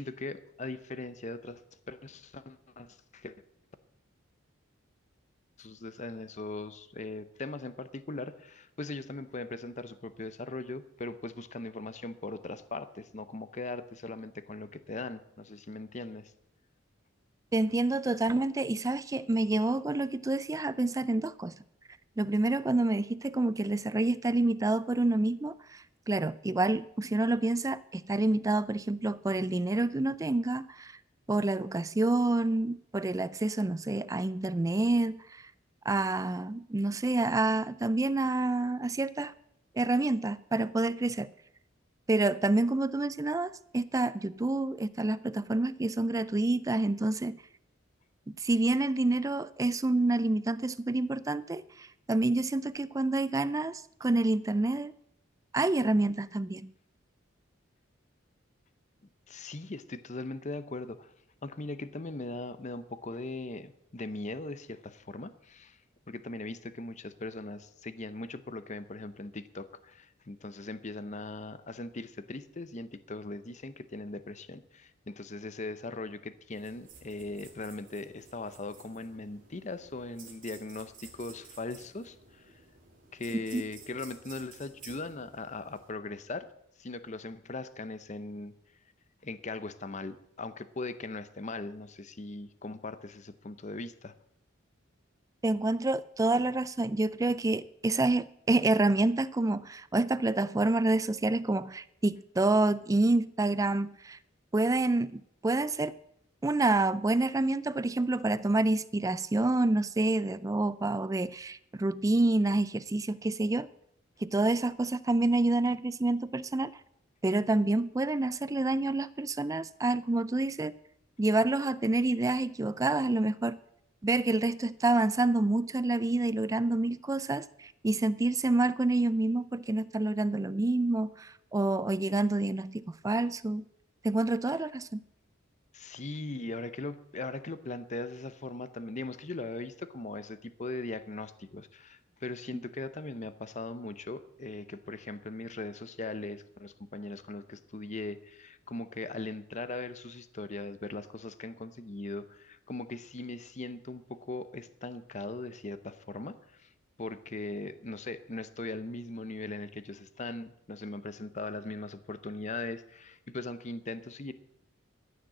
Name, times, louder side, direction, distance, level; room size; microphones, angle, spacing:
voice 1, 0.0-3.3 5.6-16.3 59.3-61.1 61.4-65.8 66.1-82.5 83.1-86.5 86.8-88.5 89.2-94.1 135.7-156.7 157.0-164.3, left 2 dB, 35° left, 0.7 m, -40 dB
voice 2, 17.5-21.5 22.2-30.9 31.3-35.4 35.9-39.3 39.8-41.3 42.1-47.4 48.4-54.9 55.5-56.7 83.5-83.6 95.4-104.2 104.5-105.9 106.4-113.7 114.2-116.7 117.2-120.7 121.2-123.6 124.0-133.6 134.0-135.0, right 2 dB, 15° right, 0.3 m, -28 dB
sound 1, 76.5-85.9, right 4 dB, 40° right, 3.0 m, -53 dB
14.5 x 6.6 x 7.6 m
head